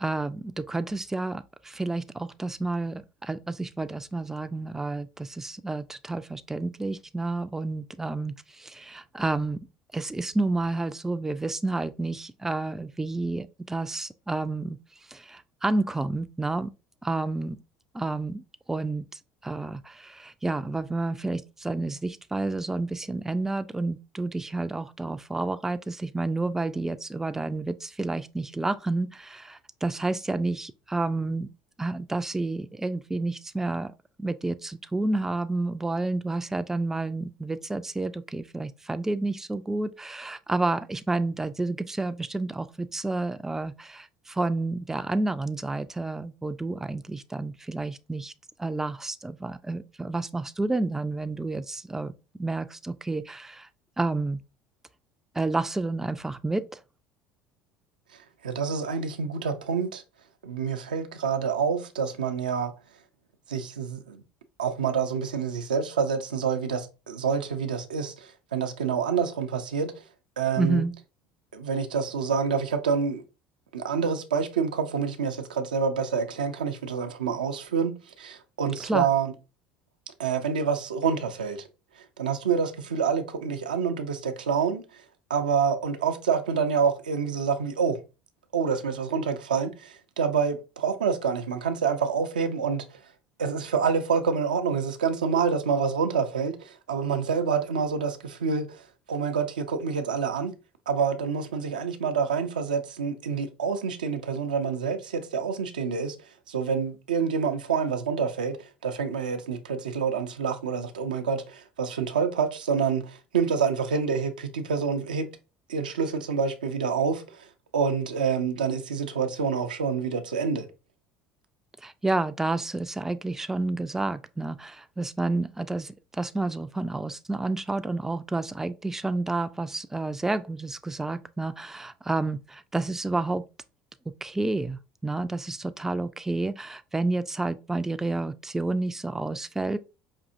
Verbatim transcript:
Ähm, du könntest ja vielleicht auch das mal al also, ich wollte erst mal sagen, äh, das ist, äh, total verständlich, ne? Und, ähm, ähm, es ist nun mal halt so, wir wissen halt nicht, äh, wie das, ähm, ankommt, ne? Ähm, ähm, und, äh, ja, aber wenn man vielleicht seine Sichtweise so ein bisschen ändert und du dich halt auch darauf vorbereitest, ich meine, nur weil die jetzt über deinen Witz vielleicht nicht lachen, das heißt ja nicht, ähm, äh, dass sie irgendwie nichts mehr mit dir zu tun haben wollen. Du hast ja dann mal 'n Witz erzählt, okay, vielleicht fand ihr ihn nicht so gut, aber ich meine, da d gibt's ja bestimmt auch Witze, äh, von der anderen Seite, wo du eigentlich dann vielleicht nicht, äh, lachst. Aber, äh, was machst du denn dann, wenn du jetzt, äh, merkst, okay, ähm, äh, lachst du dann einfach mit? Ja, das ist eigentlich 'n guter Punkt. Mir fällt grade auf, dass man ja sich s auch mal da so 'n bisschen in sich selbst versetzen soll, wie das sollte, wie das ist, wenn das genau andersrum passiert. Ähm, Mhm. wenn ich das so sagen darf, ich habe da 'n 'n anderes Beispiel im Kopf, womit ich mir das jetzt grad selber besser erklären kann. Ich würde das einfach mal ausführen. Und Klar. zwar, äh, wenn dir was runterfällt, dann hast du ja das Gefühl, alle gucken dich an und du bist der Clown, aber und oft sagt man dann ja auch irgendwie so Sachen wie: „Oh, oh, da ist mir jetzt was runtergefallen.“ Dabei braucht man das gar nicht. Man kann's ja einfach aufheben und es ist für alle vollkommen in Ordnung. Es ist ganz normal, dass mal was runterfällt, aber man selber hat immer so das Gefühl: „Oh mein Gott, hier gucken mich jetzt alle an.“ Aber dann muss man sich eigentlich mal da reinversetzen in die außenstehende Person, weil man selbst jetzt der Außenstehende ist. So, wenn irgendjemandem vor einem was runterfällt, da fängt man ja jetzt nicht plötzlich laut an zu lachen oder sagt: „Oh mein Gott, was für 'n Tollpatsch“, sondern nimmt das einfach hin. Der hebt die Person hebt ihren Schlüssel zum Beispiel wieder auf und, ähm, dann ist die Situation auch schon wieder zu Ende. Ja, da hast du es ja eigentlich schon gesagt, ne? Dass man äh, das das mal so von außen anschaut und auch du hast eigentlich schon da was, äh, sehr Gutes gesagt, ne? Ähm, das ist überhaupt okay, ne? Das ist total okay, wenn jetzt halt mal die Reaktion nicht so ausfällt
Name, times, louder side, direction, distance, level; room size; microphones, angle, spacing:
voice 1, 0.0-9.7 9.9-14.8 15.1-16.7 17.0-17.6 17.9-18.4 18.7-19.1 19.4-31.5 31.8-33.9 34.2-48.3 48.6-52.1 52.4-53.7 54.0-54.4 55.3-56.8 70.6-70.9 78.8-79.1 121.8-133.4 134.2-139.8, right 2 dB, 10° right, 0.4 m, -30 dB
voice 2, 58.1-60.0 60.4-62.7 63.5-64.2 64.6-69.9 70.4-70.8 71.5-73.2 73.7-79.3 80.2-81.7 82.0-85.0 85.3-88.0 88.5-93.0 93.4-100.5 100.9-106.2 106.5-115.3 115.7-117.5 117.7-120.7, right 6 dB, 85° right, 0.5 m, -27 dB
5.2 x 2.7 x 2.5 m
hypercardioid pair, 65°, 4 cm